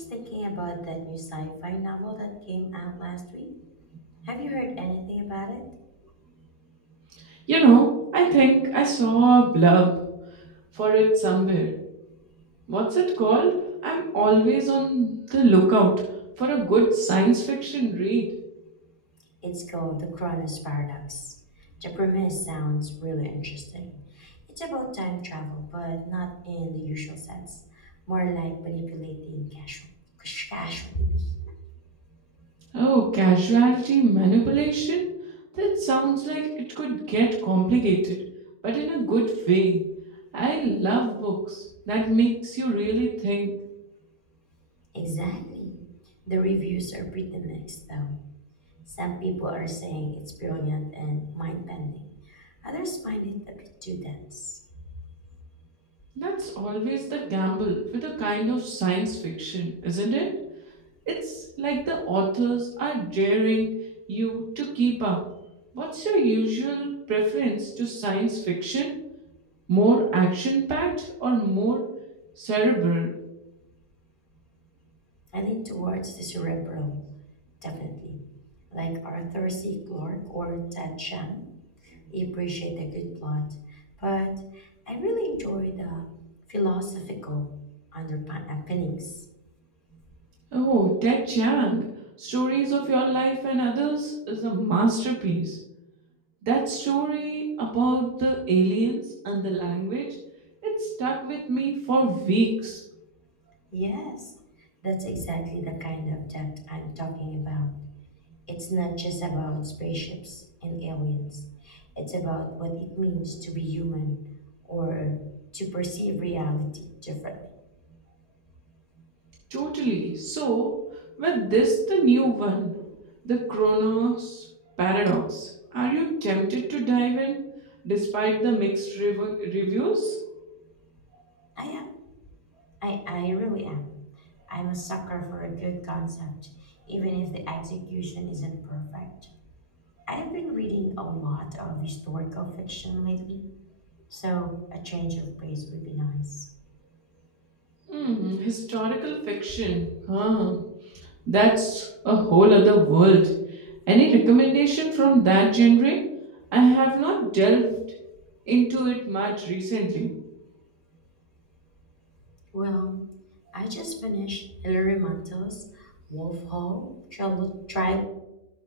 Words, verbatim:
Thinking about that new sci fi novel that came out last week. Have you heard anything about it? You know, I think I saw a blurb for it somewhere. What's it called? I'm always on the lookout for a good science fiction read. It's called The Cronus Paradox. The premise sounds really interesting. It's about time travel, but not in the usual sense. More like manipulating casual, casualty. Oh, casualty manipulation? That sounds like it could get complicated, but in a good way. I love books that makes you really think. Exactly. The reviews are pretty mixed, though. Some people are saying it's brilliant and mind bending. Others find it a bit too dense. That's always the gamble with a kind of science fiction, isn't it? It's like the authors are daring you to keep up. What's your usual preference to science fiction? More action packed or more cerebral? I lean towards the cerebral, definitely. Like Arthur C. Clarke or Ted Chiang. I appreciate a good plot, but I really enjoy the philosophical underpinnings. Oh, Ted Chiang, Stories of Your Life and Others is a masterpiece. That story about the aliens and the language, it stuck with me for weeks. Yes, that's exactly the kind of depth I'm talking about. It's not just about spaceships and aliens, it's about what it means to be human or to perceive reality differently. Totally. So, with this, the new one, the Chronos Paradox, are you tempted to dive in despite the mixed rev- reviews? I am. I, I really am. I'm a sucker for a good concept, even if the execution isn't perfect. I've been reading a lot of historical fiction lately, so a change of pace would be nice. Hmm, historical fiction. Huh. That's a whole other world. Any recommendation from that genre? I have not delved into it much recently. Well, I just finished Hilary Mantel's Wolf Hall trilo-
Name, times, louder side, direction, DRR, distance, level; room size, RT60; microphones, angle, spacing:
voice 1, 0.0-3.5 4.2-5.6 19.4-21.3 21.8-29.8 30.2-31.5 44.9-45.8 46.2-48.2 49.0-51.9 52.3-53.4 53.8-54.6 75.3-77.0 77.6-78.2 78.7-81.4 81.8-86.0 86.5-87.5 87.9-89.2 103.7-104.3 104.8-107.7 108.5-114.2 114.7-115.2 115.5-117.4 131.6-131.9 132.8-133.9 134.5-136.3 136.6-139.1 140.1-143.4 144.1-146.5 162.5-163.0 163.5-168.0, right 1 dB, 30° left, 0 dB, 2.1 m, -31 dB
voice 2, 7.2-9.9 10.7-11.7 12.7-16.0 16.4-18.3 32.7-35.1 35.5-38.2 38.6-39.8 40.3-43.5 56.2-60.3 61.1-63.7 64.1-65.2 65.7-68.9 69.7-71.8 72.4-73.2 90.5-91.9 92.2-95.6 96.4-100.1 100.6-102.8 119.5-120.7 121.2-122.9 123.3-124.5 124.8-127.4 127.8-130.2 147.9-150.6 151.3-156.0 156.5-157.8 158.5-160.1, right 3 dB, 75° right, -2 dB, 1.8 m, -22 dB
13.5 x 7.4 x 2.3 m, 0.91 s
omnidirectional pair, 1.7 m